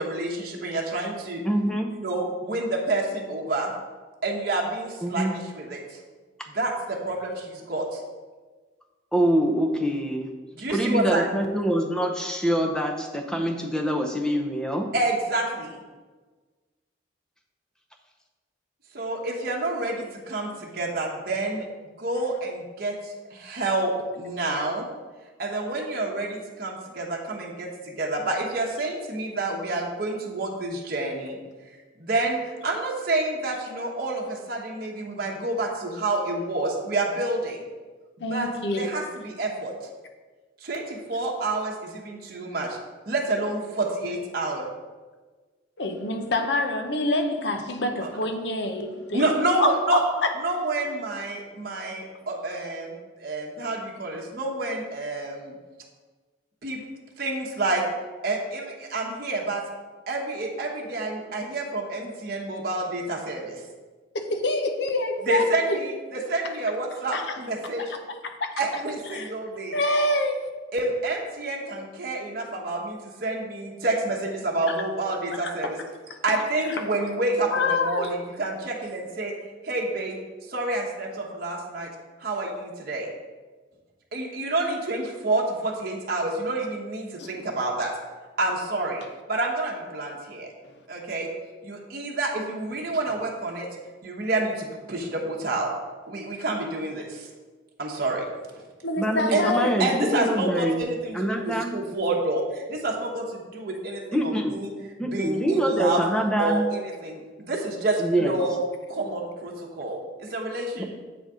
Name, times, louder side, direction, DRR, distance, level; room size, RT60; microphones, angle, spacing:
voice 1, 0.0-1.4 2.0-3.7 4.2-5.3 5.5-6.0 6.5-8.0 10.5-11.6 14.9-15.8 18.9-21.7 22.0-24.8 25.4-31.4 32.0-37.7 38.3-38.5 38.8-39.7 40.6-42.8 43.1-44.7 48.0-48.1 49.1-50.0 50.4-55.6 56.6-56.8 57.2-57.8 58.2-59.6 60.1-63.6 65.2-67.8 68.6-69.8 70.7-75.8 76.2-79.3 79.6-80.2 80.5-81.9 82.2-83.1 84.1-87.9 88.4-89.0 89.3-90.5 90.9-91.3 91.6-93.7 94.0-95.7 96.1-97.3 97.8-98.2 99.3-99.5 99.8-104.7 105.1-106.0 106.4-108.6 108.9-110.8, right 2 dB, 55° right, -1 dB, 1.0 m, -28 dB
voice 2, 1.4-1.9 5.0-5.4 9.1-10.3 10.7-14.9 99.0-100.8 101.1-101.7 104.1-104.6 105.0-106.7 108.0-108.4 110.8-110.9, right 1 dB, 5° left, 3 dB, 0.7 m, -25 dB
voice 3, 38.2-38.9 45.8-49.2 49.6-50.3 64.1-65.4 67.1-67.3 68.2-68.5 69.1-69.3 69.7-70.5 74.7-74.8 75.4-75.7 76.2-76.3 77.5-78.1 87.2-87.3 98.8-100.0, left 2 dB, 65° left, 5 dB, 0.8 m, -26 dB
7.8 x 4.0 x 4.9 m, 1.3 s
head